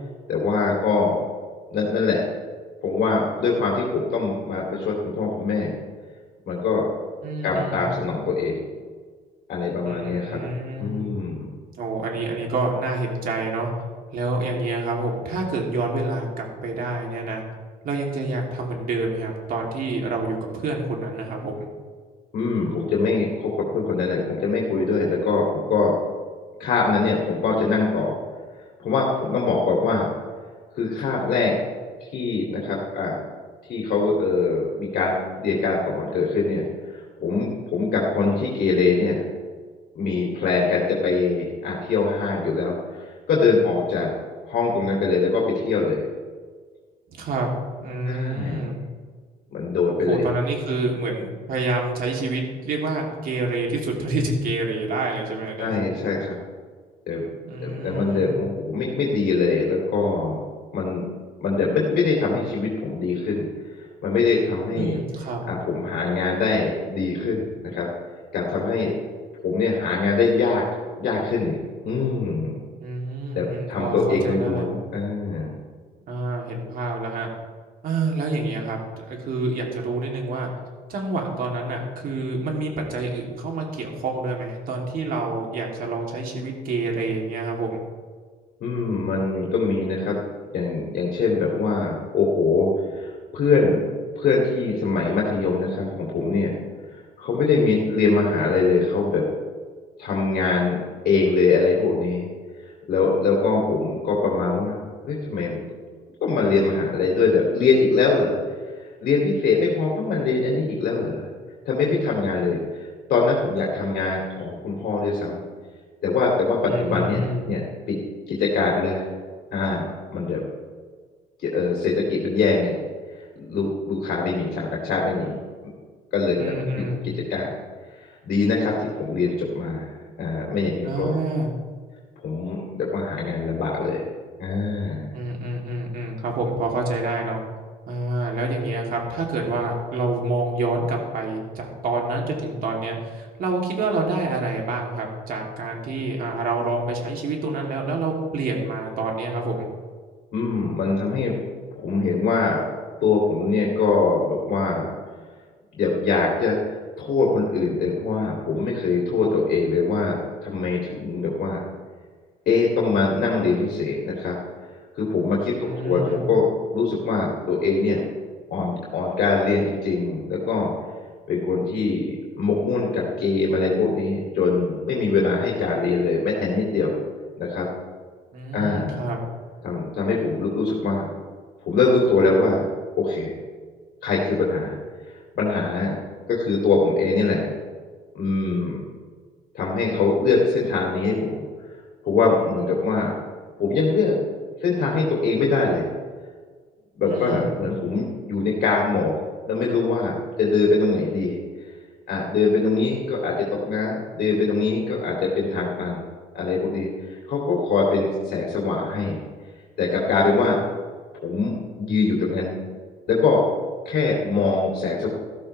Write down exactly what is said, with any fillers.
แต่ว่าก็นั่นนั่นแหละผมว่าด้วยความที่ผมต้องมาประชดคุณพ่อคุณแม่มันก็อืการตามสนมองตัวเองอะไรประมาณนี้ครับอืมมโอ้อันนี้อันนี้ก็น่าเห็นใจเนาะแล้วอย่างเงี้ยครับผมถ้าเกิดย้อนเวลากลับไปได้เนี่ยนะเรายังจะอยากทำเหมือนเดิมไหมครับตอนที่เราอยู่กับเพื่อนคนนั้นนะครับผมอืมผมจะไม่คบกับเพื่อนคนนั้นเลยผมจะไม่คุยด้วยแล้วก็ผมก็คาบนั้นเนี่ยผมก็จะนั่งต่อเพราะว่าผมต้องบอกก่อนว่าคือคาบแรกที่นะครับอ่าที่เขาเอ่อมีการเรียนการสอนเกิดขึ้นเนี่ยผมผมกับคนที่เกเรเนี่ยมีแพลนกันจะไปอ่าเที่ยวห้างอยู่แล้วก็เดินออกจากห้องตรงนั้นไปเลยแล้วก็ไปเที่ยวเลยครับอืใช่มมันโดนไปโอ้โฮเลย ตอนนั้นนี่คือเหมือนพยายามใช้ชีวิตเรียกว่าเกเรที่สุดเท่าที่จะเกเรได้เลยใช่ไหมอันใช่เนี่ยใช่ครับแต่อืแต่แต่มันแบบมโอ้โฮไม่ไม่ดีเลยแล้วก็มันมันแบบไม่ไม่ได้ทำให้ชีวิตผมดีขึ้นมันไม่ได้ทำให้อืมครับอ่าผมหางานได้ดีขึ้นนะครับกลับทำให้ผมเนี่ยหางานได้ยากยากขึ้นอืมอืมแบบอืมพอทำตัวเอเข้าใจได้ งล้วนๆอาอาเห็นภาพแล้วครับอาแล้วอย่างเงี้ยครับก็คืออยากจะรู้นิดหนึ่งว่าจังหวะตอนนั้นน่ะคือมันมีปัจจัยอื่นเข้ามาเกี่ยวข้องด้วยไหมตอนที่เราอยากจะลองใช้ชีวิตเกเรอย่างเงี้ยครับผมอืมมันก็มีนะครับอย่างอย่างเช่นแบบว่าโอ้โฮเพื่อนเพื่อนที่สมัยมัธยมนะครับของผมเนี่ยเขาไม่ได้มีเรียนมหาลัยเลยเขาแบบทำงานเองเลยอะไรพวกนี้แล้วแล้วก็ผมก็ประมาณว่าเฮ้ยทำไมต้องมาเรียนมหาลัยด้วยแบบเรียนอีกแล้วเหรอเรียนพิเศษไม่พอต้องมาเรียนอันนี้อีกแล้วเหรอทำไมไม่ทำงานเลยตอนนั้นผมอยากทำงานของคุณพ่อด้วยซ้ำ แต่ว่าแต่ว่าปัจอืจุบันเนี่ยเนี่ยมปิดกิจการไปแล้วอามันแบบเเอ่อเศรษฐกิจมันแย่ไงลูกลูกค้าไม่มีชาวต่างชาติไม่มีก็เลยอืแบบปิดมกิจการดีนะครับที่ผมเรียนจบมาอ่าไม่อย่างๆอา งี้ก็ผมแบบว่าหางานลำบากเลยอาอืมอืมอืมอืมครับผมพอเข้าใจได้เนาะอาแล้วอย่างเงี้ยครับถ้าเกิดว่าเรามองย้อนกลับไปจากตอนนั้นจนถึงตอนเนี้ยเราคิดว่าเราได้อะไรบ้างครับจากการที่อ่าเราลองไปใช้ชีวิตตรงนั้นแล้วแล้วเราเปลี่ยนมาตอนเนี้ยครับผมอืมมันทำให้ผมเห็นว่าตัวผมเนี่ยก็แบบว่าอยากอยากจะโทษคนอื่นแต่ว่าผมไม่เคยโทษตัวเองเลยว่าทำไมถึงแบบว่า เอ๊ะต้องมานั่งเรียนพิเศษนะครับคือผมมาคิดทบทวนผมก็รู้สึกว่าตัวเองเนี่ยอ่อนอ่อนการเรียนจริงๆแล้วก็เป็นคนที่หมกมุ่นกับเกมอะไรพวกนี้จนไม่มีเวลาให้การเรียนเลยแม้แต่นิดเดียวนะครับอือามครับทำทำให้ผมรู้รู้สึกว่าผมเริ่มรู้ตัวแล้วว่าโอเคใครคือปัญหาปัญหาก็คือตัวผมเองนี่แหละอืมทำให้เขาเลือกเส้นทางนี้ให้ผม เพราะว่าเหมือนกับว่าผมยังเลือกเส้นทางให้ตัวเองไม่ได้เลยแบบว่าอืมเหมือนผมอยู่ในกลางหมอกแล้วไม่รู้ว่าจะเดินไปตรงไหนดีอาเดินไปตรงนี้ก็อาจจะตกน้ำเดินไปตรงนี้ก็อาจจะเป็นทางตันอะไรพวกนี้เขาก็คอยเป็นแสงสว่างให้แต่กลับกลายเป็นว่าผมยืนอยู่ตรงนั้นแล้วก็แค่มองแสงส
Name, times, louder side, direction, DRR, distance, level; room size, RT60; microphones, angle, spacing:
voice 1, 0.3-1.2 1.7-2.2 2.8-5.7 6.5-6.9 7.4-8.6 9.5-10.4 10.8-11.5 22.3-25.9 26.6-28.2 28.8-30.1 30.7-31.6 32.1-33.1 33.7-39.2 39.9-44.1 44.4-46.0 48.0-48.7 49.5-50.3 55.6-56.4 57.1-57.3 57.6-60.4 60.7-61.1 61.4-63.5 64.0-65.0 65.5-67.9 68.3-69.0 69.4-70.6 71.0-71.6 71.8-72.5 73.3-75.6 88.6-90.2 90.5-93.8 94.1-96.6 97.2-99.2 100.0-102.3 102.9-105.6 106.2-108.4 109.0-111.3 111.6-115.4 116.0-117.6 117.9-118.0 118.3-119.0 119.5-120.4 121.4-122.8 123.4-125.4 126.1-127.5 128.0-131.1 132.2-134.0 134.4-135.1 150.3-151.4 151.7-152.7 153.0-154.9 155.8-161.7 162.5-164.3 164.9-168.0 168.5-170.7 171.3-177.0 177.4-177.7 178.5-179.0 179.6-181.1 181.6-182.6 183.0-183.3 184.0-184.8 185.3-186.0 186.3-187.5 188.1-188.8 189.5-191.4 192.0-193.1 193.6-194.2 194.6-195.9 197.0-199.1 199.5-201.4 202.1-206.1 206.3-209.2 209.8-210.6 211.2-212.6 213.1-213.4 213.8-215.1, left 4 dB, 65° left, -3 dB, 2.9 m, -23 dB
voice 2, 7.2-7.9 9.8-11.1 11.8-13.7 14.1-17.4 17.8-21.7 47.1-47.5 47.8-48.8 49.9-55.8 57.4-58.4 64.7-65.5 72.8-74.8 76.1-77.3 77.8-80.5 80.9-87.8 116.7-117.5 126.4-127.1 130.8-131.5 135.1-137.4 137.9-149.7 165.6-166.2 178.3-179.2 197.0-197.5, right 2 dB, 60° right, 0 dB, 3.1 m, -27 dB
14.0 x 13.0 x 3.4 m, 1.5 s
cardioid pair, 110°, 17 cm